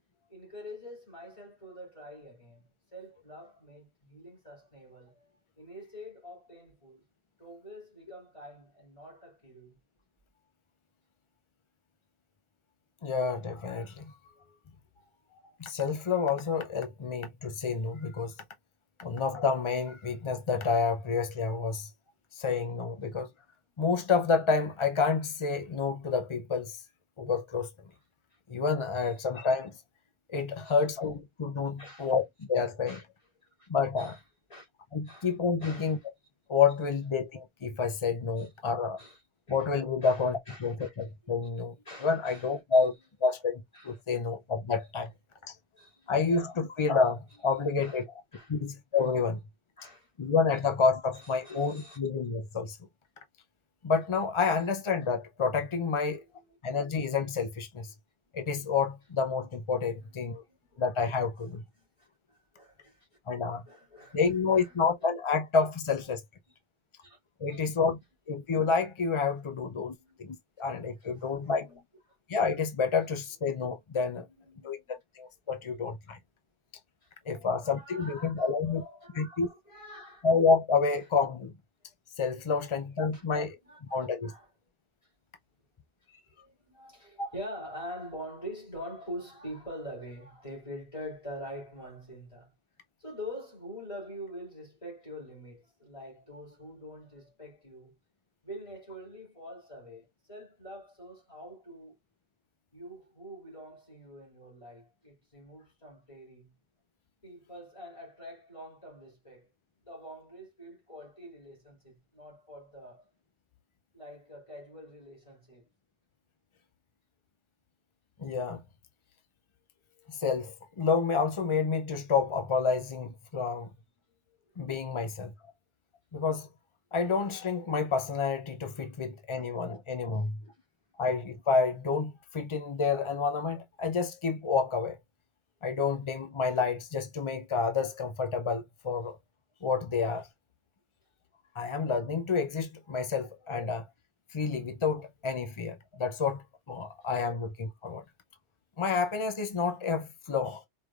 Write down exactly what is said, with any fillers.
Encourages myself to the try again. Self-love made healing sustainable. Instead of painful, progress become kind and not a kill. Yeah, definitely. Self love also helped me to say no because one of the main weakness that I have previously had was saying no because most of the time I can't say no to the peoples who were close to me. Even at sometimes it hurts me to do what they are saying. But uh, I keep on thinking what will they think if I said no or uh, what will be the consequences of saying no. Even I don't have the strength to say no at that time. I used to feel uh, obligated to please everyone, even at the cost of my own willingness also. But now I understand that protecting my energy isn't selfishness. It is what the most important thing that I have to do. And uh, saying no is not an act of self-respect. It is what if you like, you have to do those things, and if you don't like, yeah, it is better to say no than doing the things that you don't like. If uh, something doesn't align with my peace, I walk away calmly. Self love strengthens my boundaries. Yeah, and boundaries don't push people away. They filtered the right ones in the. So those who love you will respect your limits, like those who don't respect you will naturally falls away. Self-love shows how to you who belongs to you in your life. It removes temporary peoples and attract long-term respect. The boundaries build quality relationship, not for the like uh, casual relationships. Yeah, self love may also made me to stop apologizing from being myself because I don't shrink my personality to fit with anyone anymore. I if I don't fit in their environment, I just keep walk away. I don't dim my lights just to make others comfortable for what they are. I am learning to exist myself and uh, freely without any fear. That's what uh, I am looking forward. My happiness is not a flaw.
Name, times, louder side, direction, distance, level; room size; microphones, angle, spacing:
voice 1, 0.3-2.6 2.9-5.3 5.6-7.0 7.4-9.8 14.3-14.6 19.0-19.1 28.3-28.4 29.0-29.2 30.6-30.8 31.8-32.1 32.9-33.0 33.6-33.7 34.0-34.2 34.5-34.7 35.0-35.3 35.6-36.0 38.4-38.5 39.0-39.2 39.5-39.6 40.0-42.8 43.7-44.0 45.5-46.4 46.8-46.9 47.7-48.0 48.3-48.5 48.9-49.0 49.8-50.7 51.1-52.0 56.0-56.6 57.8-57.9 60.1-60.8 61.8-63.1 63.3-64.8 67.0-67.2 67.5-67.8 70.0-70.2 71.1-71.8 74.2-74.9 77.0-80.2 82.5-82.7 83.1-83.2 83.6-84.5 85.0-85.1 86.3-92.5 93.0-97.9 98.4-102.0 102.7-106.5 107.2-109.5 109.8-113.0 113.9-115.7 119.9-120.2 124.3-124.4 125.0-125.1 129.3-129.8 130.1-130.6 146.8-147.0, equal, 25° left, 3.1 m, -46 dB
voice 2, 13.0-14.1 15.6-18.3 19.0-21.9 22.3-23.3 23.8-26.8 27.2-27.7 28.5-29.8 30.3-32.2 32.5-33.0 33.7-34.1 34.9-36.0 36.5-39.0 39.5-41.7 42.0-42.9 43.2-45.1 45.5-45.6 46.1-48.1 48.5-49.4 50.2-52.8 53.8-56.2 56.6-57.9 58.3-60.4 60.8-61.6 63.3-63.6 64.1-66.2 67.4-68.0 68.3-71.7 72.3-74.2 74.6-74.8 75.2-76.2 77.3-78.8 79.2-79.5 80.2-81.5 82.2-83.5 83.9-84.3 87.2-87.3 118.2-118.6 120.1-123.7 124.6-125.3 126.1-126.5 126.9-130.4 131.0-135.0 135.6-139.2 139.6-140.3 141.5-143.8 144.3-146.4 146.7-148.0 148.8-150.7, left 5 dB, 45° left, 0.4 m, -29 dB
4.8 x 3.2 x 2.4 m
omnidirectional pair, 1.2 m